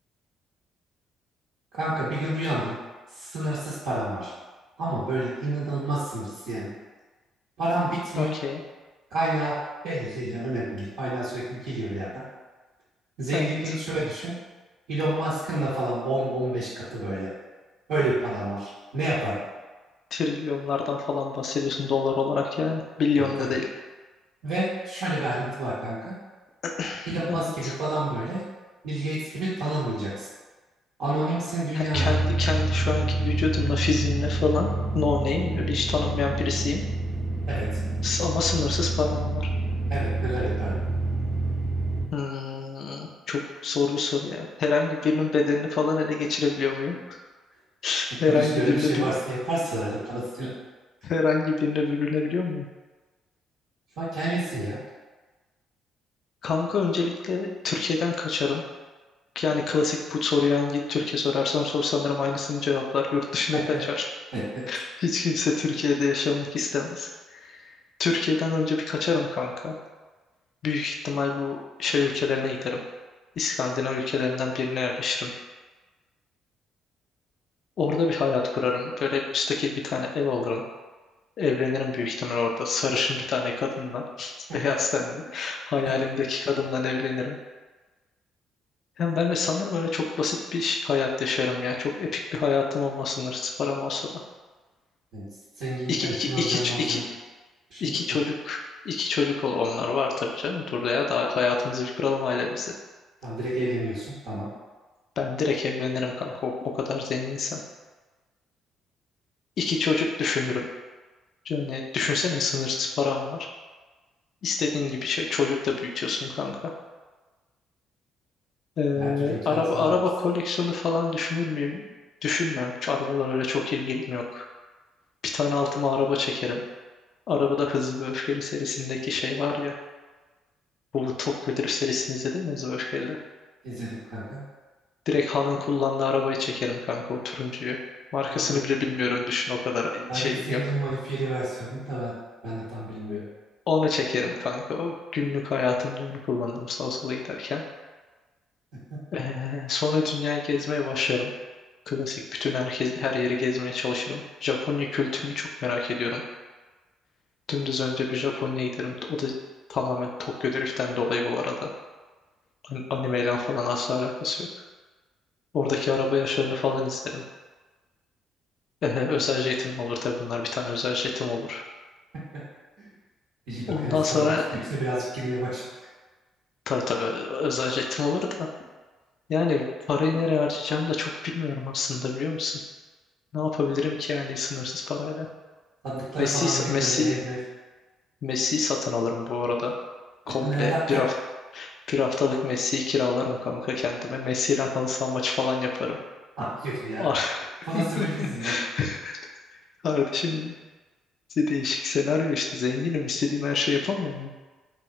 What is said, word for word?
Kanka bir gün uyandım. Sınırsız param var. Ama böyle inanılmaz sınırsız yani. Param bitmiyor. Okey. Kaynağı belli şeyler önemli değil. Kaynağı sürekli geliyor bir yerden. Zenginliği Evet. şöyle düşün. Elon Musk'ın da falan on on beş katı böyle. Böyle bir param var. Ne yaparım? Trilyonlardan falan bahsediyorsun dolar olarak yani. Tabii Milyon da tabii. değil. Ve şöyle bir ayrıntı var kanka. Elon Musk gibi falan böyle. Bill Gates gibi tanınmayacaksın. Anonimsin, Ya dünyanın. kendi kendi şu anki vücudumla, fiziğimle falan no name, öyle hiç tanınmayan birisiyim. Evet. S- Ama sınırsız param var. Evet, neler yaparım? Hmm, çok zor bir soru ya. Herhangi birinin bedenini falan ele geçirebiliyor muyum? Teknolojide Herhangi öyle bir birine şey bürü- varsa yaparsın herhalde parasıyla. herhangi birine bürünebiliyor muyum? Şu an kendisi ya. Kanka öncelikle Türkiye'den kaçarım. Yani klasik bu soruyu hangi Türkiye sorarsam sor sanırım aynısını cevaplar. Yurt dışına kaçar. Evet. Hiç kimse Türkiye'de yaşamak istemez. Türkiye'den önce bir kaçarım kanka. Büyük ihtimal bu şey ülkelerine giderim. İskandinav ülkelerinden birine yerleşirim. Orada bir hayat kurarım. Böyle müstakil bir tane ev alırım. Evlenirim büyük ihtimal orada. Sarışın bir tane kadınla. Beyaz tenli. Hayalimdeki kadınla evlenirim. Hem ben de sanırım öyle çok basit bir hayat yaşarım ya. Çok epik bir hayatım olmasındır param olsa da. Evet. İki, Zenginlikten iki, iki, iki, şımarıklığından bir iki şey. çocuk, iki çocuk ol onlar var tabii canım. Dur ya daha hayatımızı bir kuralım ailemizi. Tam direkt evleniyorsun. Tamam. Ben direkt evlenirim kanka o, o kadar zenginsem. İki çocuk düşünürüm. Yani düşünsene sınırsız param var. İstediğin gibi şey, çocuk da büyütüyorsun kanka. Her türlü Ee, imkanı araba araba sağlarsın. koleksiyonu falan düşünür müyüm? Düşünmem. Çünkü arabalar öyle çok ilgim yok. Bir tane altıma araba çekerim. Arabada Hızlı ve Öfkeli serisindeki şey var ya. Bu Tokyo Drift serisini izledin mi Hızlı ve Öfkeli? İzledim kanka. Direkt Han'ın kullandığı arabayı çekerim kanka o turuncuyu. Markasını Kanka bile bilmiyorum düşün o kadar bence şeyim yok. senin modifiyeli versiyonu da ben, ben de tam bilmiyorum. Onu çekerim kanka o günlük hayatımda onu kullandım sağa sola giderken. Ee, sonra dünyayı gezmeye başlarım. Klasik bütün herkes her yeri gezmeye çalışırım. Japonya kültürünü çok merak ediyorum. Dümdüz önce bir Japonya'ya giderim. O da tamamen Tokyo Drift'ten dolayı bu arada. An- Animeyle falan asla alakası yok. Oradaki araba yarışlarını falan izlerim. Ee, özel jetim olur tabii bunlar bir tane özel jetim olur. İşi Ondan bakıyorsun sonra ama hepsi birazcık geriye baş. tabii tabii özel jetim olur da. Yani parayı nereye harcayacağımı da çok bilmiyorum aslında biliyor musun? Ne yapabilirim ki yani sınırsız parayla? Sandıkları falan Messi, büyütür. Ev Messi, ev. Messi'yi satın alırım bu arada. Komple bir hafta, bir haftalık Messi'yi kiralarım kanka kendime. Messi'yle halı saha maçı falan yaparım. Ah kötü ya. Ah, Bu nasıl bir fiziği? kardeşim değişik senaryo işte zenginim istediğim her şeyi yapamıyor muyum?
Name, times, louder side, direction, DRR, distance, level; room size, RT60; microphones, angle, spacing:
voice 1, 1.7-2.8 3.1-4.3 4.8-6.7 7.6-8.3 9.1-9.6 9.8-12.2 13.2-14.4 14.9-17.3 17.9-19.4 23.2-23.5 24.4-26.1 27.1-28.4 28.8-30.3 31.0-32.2 37.5-37.8 39.9-40.8 48.3-50.5 54.0-54.8 63.7-63.8 64.3-64.7 95.1-95.3 95.6-97.0 97.7-98.0 103.2-104.5 118.9-119.9 133.6-134.4 138.3-138.6 140.1-142.1 142.4-143.2 148.9-149.0 172.3-172.4 172.8-172.9 173.5-175.7 185.8-187.4 190.4-191.0 196.4-197.0 197.7-198.5, right 1 dB, 65° right, -10 dB, 0.5 m, -29 dB
voice 2, 8.2-8.6 13.3-13.6 20.1-23.7 26.8-27.7 31.7-36.8 38.0-39.5 42.1-47.2 47.8-49.1 51.0-52.7 56.4-58.6 59.4-63.6 63.9-64.1 64.7-69.8 70.6-72.8 73.4-75.3 77.8-80.6 81.4-87.4 89.0-94.0 95.9-97.0 97.8-98.6 98.8-102.7 105.2-107.6 109.6-110.7 111.5-113.5 114.4-116.7 118.8-121.9 122.2-124.4 125.3-126.6 127.3-129.7 130.9-133.2 135.1-137.8 138.1-140.6 143.1-143.2 143.7-147.6 149.1-151.3 151.9-156.2 157.5-159.4 159.7-161.7 162.6-164.5 165.5-167.2 168.8-171.6 173.7-174.6 176.7-178.5 179.3-182.6 183.3-185.3 186.2-187.2 188.2-189.7 190.3-191.1 191.5-196.0 197.0-197.5 197.7-199.2 199.8-200.6 201.4-204.3, left 4 dB, 55° left, 1 dB, 0.3 m, -27 dB
Inside diesel train cruise, 31.9-42.1, right 2 dB, 10° right, 0.5 m, -27 dB
2.7 x 2.1 x 2.3 m, 1.3 s
figure-of-eight pair, 45°, 0 cm